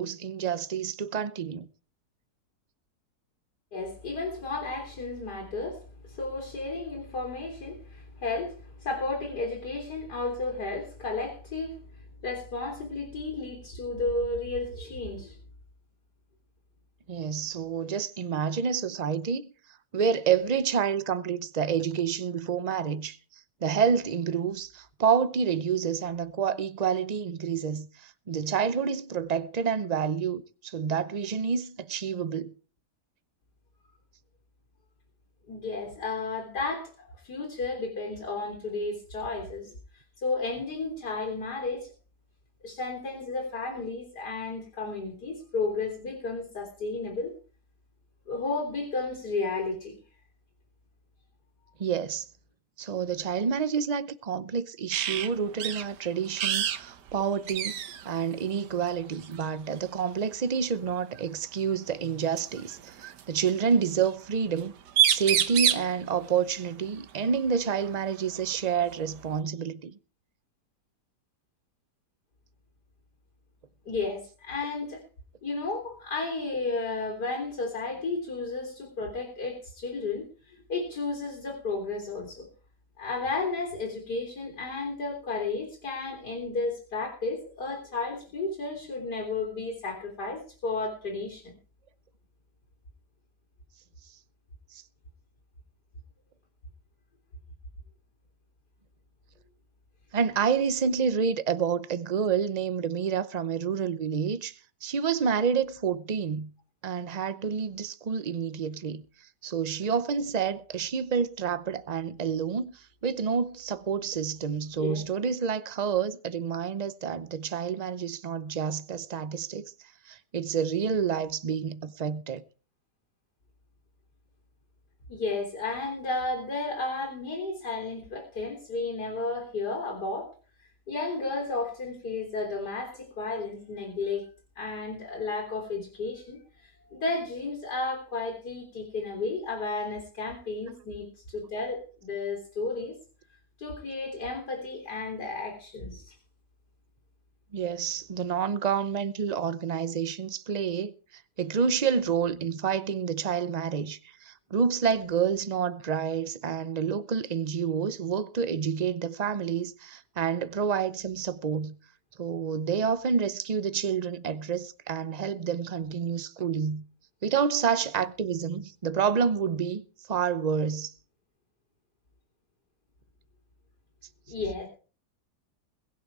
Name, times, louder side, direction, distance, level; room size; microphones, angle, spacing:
voice 1, 0.0-1.7 17.1-19.5 19.9-23.2 23.6-32.5 51.8-52.2 52.8-57.8 58.0-64.7 65.1-69.9 100.1-104.5 104.8-106.5 106.8-109.0 109.4-119.7 120.1-122.4 147.5-150.9 151.4-161.7 162.2-166.8 167.2-169.8 170.1-170.9, right 7 dB, 60° right, 0.4 m, -28 dB
voice 2, 3.7-11.8 12.2-15.3 35.5-41.9 42.6-47.3 48.3-49.9 73.9-75.0 75.4-82.5 83.0-91.5 114.8-115.0 125.1-130.3 130.9-134.3 134.6-141.1 141.3-142.9 143.6-146.1 174.3-174.7, left 3 dB, 70° left, 4.0 m, -33 dB
sound 1, 54.9-55.3 55.6-55.9 56.4-56.8 57.1-57.2 57.5-58.1 59.2-59.5 61.2-61.3 62.4-63.2 64.6-64.7 64.9-65.9 67.9-68.0 68.4-69.4, right 10 dB, 80° right, 1.5 m, -26 dB
21.5 x 7.7 x 4.7 m
omnidirectional pair, 1.8 m